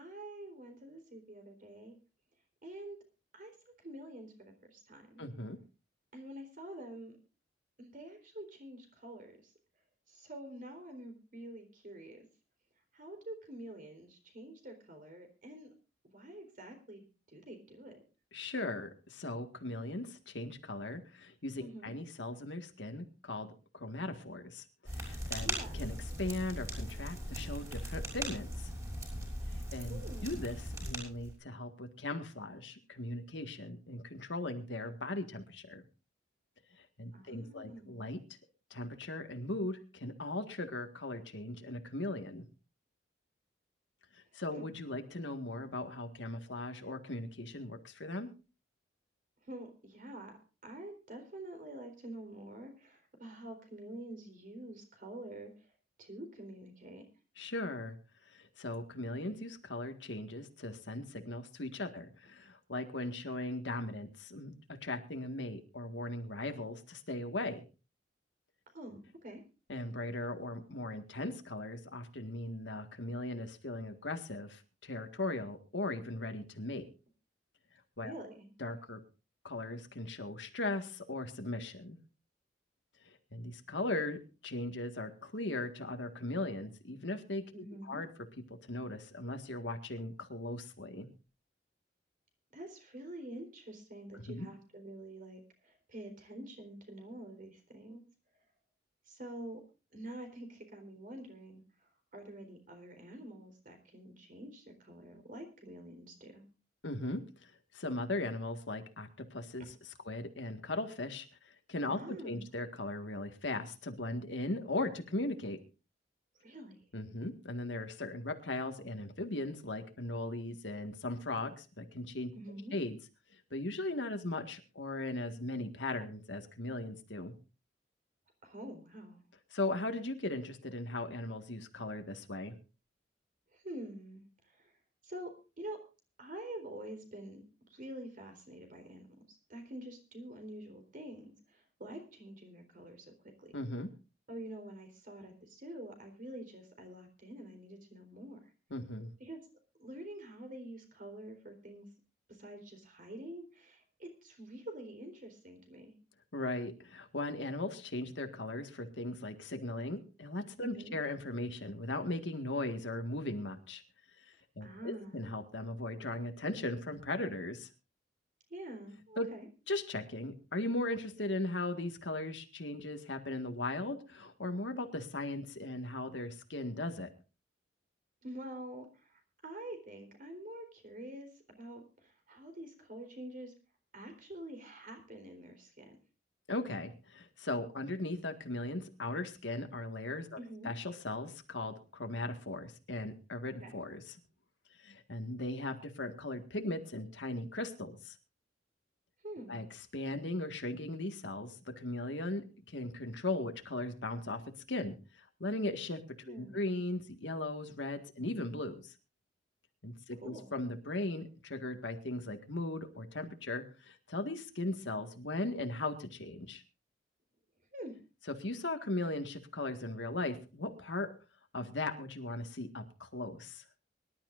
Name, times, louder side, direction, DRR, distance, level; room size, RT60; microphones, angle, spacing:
voice 1, 0.0-2.0 2.6-3.0 3.3-5.2 6.1-7.2 7.8-9.5 10.1-12.3 12.9-15.7 16.1-18.0 21.6-21.9 25.4-25.8 29.9-30.4 37.1-38.1 44.5-44.7 49.4-50.3 50.6-55.5 56.0-57.0 68.7-69.4 78.0-78.5 87.5-88.0 92.5-98.0 99.1-99.6 99.9-106.4 111.8-112.5 116.4-116.8 122.3-122.8 128.4-129.2 133.5-134.3 134.5-134.7 135.0-135.8 136.2-137.4 137.7-143.5 144.3-148.4 149.2-149.4 149.8-151.9 152.3-155.9 160.6-160.9 164.6-165.2 168.5-169.5 178.2-181.3 181.6-183.5 183.9-186.0 190.4-190.7 193.5-193.7 199.2-199.6 206.2-206.8 210.2-210.5 217.7-217.9, right 1 dB, 50° right, 5 dB, 3.9 m, -47 dB
voice 2, 5.2-5.6 18.3-24.6 24.9-25.5 25.7-28.7 29.5-35.8 37.0-38.2 38.7-42.4 44.3-48.3 57.4-58.0 58.3-64.6 64.8-67.6 69.7-76.9 78.0-78.1 78.6-79.0 79.4-82.0 83.1-87.5 87.9-88.1 88.7-91.1 94.3-94.5 106.8-107.2 107.7-115.6 116.9-122.3 122.7-123.0 123.5-127.3 129.5-132.5 143.5-143.9 148.7-149.1 156.3-163.8 164.6-167.7 169.2-169.3 169.7-177.1 186.5-190.4 190.6-194.2 194.8-198.1 199.5-199.6 199.9-204.4 204.7-206.0 206.4-208.9 209.8-216.6 218.4-221.1 221.5-223.6, left 2 dB, 85° left, 6 dB, 1.8 m, -38 dB
sound 1, 24.9-31.3, right 1 dB, 20° right, 6.0 m, -39 dB
24.0 x 12.0 x 2.6 m, 0.32 s
head